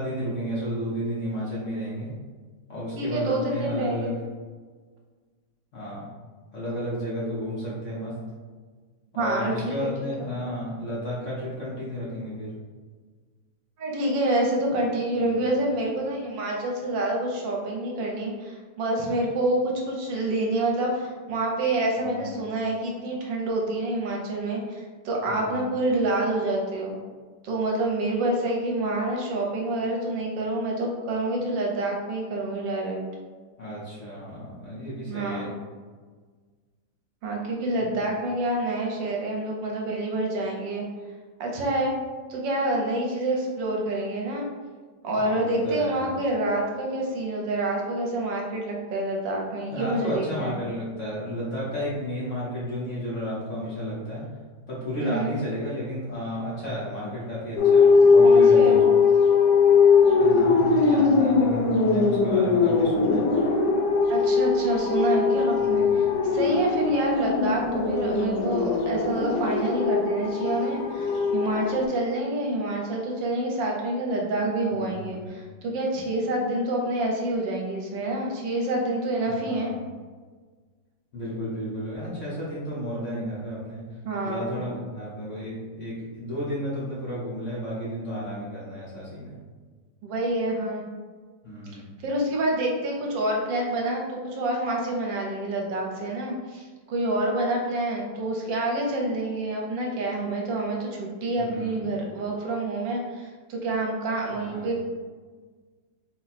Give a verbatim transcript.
दिन रुकेंगे, सो दो तीन दिन हिमाचल में रहेंगे और उसके ठीक है, बाद दो तीन अपने दिन अलग रहेंगे। अलग, हाँ, अलग अलग जगह पे घूम सकते हैं मस्त। और हाँ उसके ठीक बाद है अपने ठीक है। हाँ लद्दाख का ट्रिप कंटिन्यू रखेंगे फिर। हाँ ठीक है, वैसे तो कंटिन्यू रखिए। वैसे मेरे को ना हिमाचल से ज्यादा कुछ शॉपिंग नहीं करनी। बस मेरे को कुछ कुछ लेनी है, मतलब वहां पे ऐसा मैंने हाँ। सुना है कि इतनी ठंड होती है ना हिमाचल में, तो आप ना हाँ। पूरे लाल हो जाते हो। तो मतलब मेरे को ऐसा है कि वहां ना शॉपिंग वगैरह तो नहीं करूँ, मैं तो करूंगी तो लद्दाख में ही करूंगी डायरेक्ट। अच्छा, हाँ, ये भी सही है। हाँ। हाँ क्योंकि लद्दाख में क्या नया शहर है, हम लोग मतलब पहली बार जाएंगे। अच्छा है। तो क्या नई चीजें एक्सप्लोर करेंगे ना। हाँ और वो तो देखते हैं है। वहाँ के रात का क्या सीन होता है, रात को कैसा मार्केट लगता है लद्दाख में, ये रात मुझे को अच्छा देखना है। मार्केट लगता है लद्दाख का, एक मेन मार्केट जो नहीं है, जो रात को हमेशा लगता है। पर पूरी रात हम्म। नहीं चलेगा, लेकिन आ, अच्छा है, मार्केट काफ़ी अच्छा है, बहुत कौन भीड़ से रहती है है? उसमें। उसका नाम मुझे याद नहीं है, लेकिन मैंने उसके बारे में काफ़ी सुना है। अच्छा अच्छा, सुना है क्या आपने? सही है फिर यार, लद्दाख तो फिर मेरे को ऐसा लगा फाइनल ही कर देना चाहिए हमें। हिमाचल चल लेंगे, हिमाचल तो चलेंगे साथ में, क्या लद्दाख भी हो आएंगे। तो क्या छः सात दिन तो अपने ऐसे ही हो जाएंगे इसमें ना, छः सात दिन तो इनफ ही है। हाँ बिल्कुल बिल्कुल, हाँ छः सात दिन तो मोर देन इनफ है अपने। ज़्यादा हाँ। थोड़ा घूमना है अपने को, एक एक दो दिन में तो अपने पूरा घूम लें, बाकी दिन तो आराम ही करना है, ऐसा सीन है। वही है हाँ। हम्म। फिर उसके बाद देखते हैं कुछ और प्लान बना तो कुछ और वहां से मना लेंगे लद्दाख से ना। कोई और बना प्लान तो उसके आगे चल लेंगे, अपना क्या है, हमें तो हमें तो छुट्टी है अपनी, हम्म। घर वर्क फ्रॉम होम है। तो क्या हम कहाँ वहीं हाँ पे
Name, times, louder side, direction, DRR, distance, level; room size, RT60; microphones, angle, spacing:
voice 1, 0.0-2.1 2.7-4.1 5.7-6.1 6.5-8.1 9.1-12.5 15.2-15.4 22.0-22.3 25.3-25.6 33.6-35.5 45.2-46.1 49.7-54.2 54.7-58.9 60.2-63.3 65.6-66.0 66.3-66.7 74.8-75.3 79.3-79.8 81.1-83.8 84.2-89.4 91.4-91.9 101.4-101.9 104.3-104.7, equal, 50° left, -7 dB, 1.1 m, -32 dB
voice 2, 3.0-4.2 9.1-9.9 10.2-10.3 13.8-27.0 27.4-33.0 35.1-35.5 37.2-40.8 41.4-41.9 42.3-44.5 45.0-50.6 55.0-55.4 58.2-59.0 64.1-79.8 84.0-84.6 90.0-90.9 91.7-104.8, right 1 dB, 75° right, -1 dB, 1.5 m, -27 dB
sound 1, 57.6-71.9, left 5 dB, 85° left, 1.4 m, -20 dB
4.3 x 2.2 x 4.0 m, 1.5 s
omnidirectional pair, 2.1 m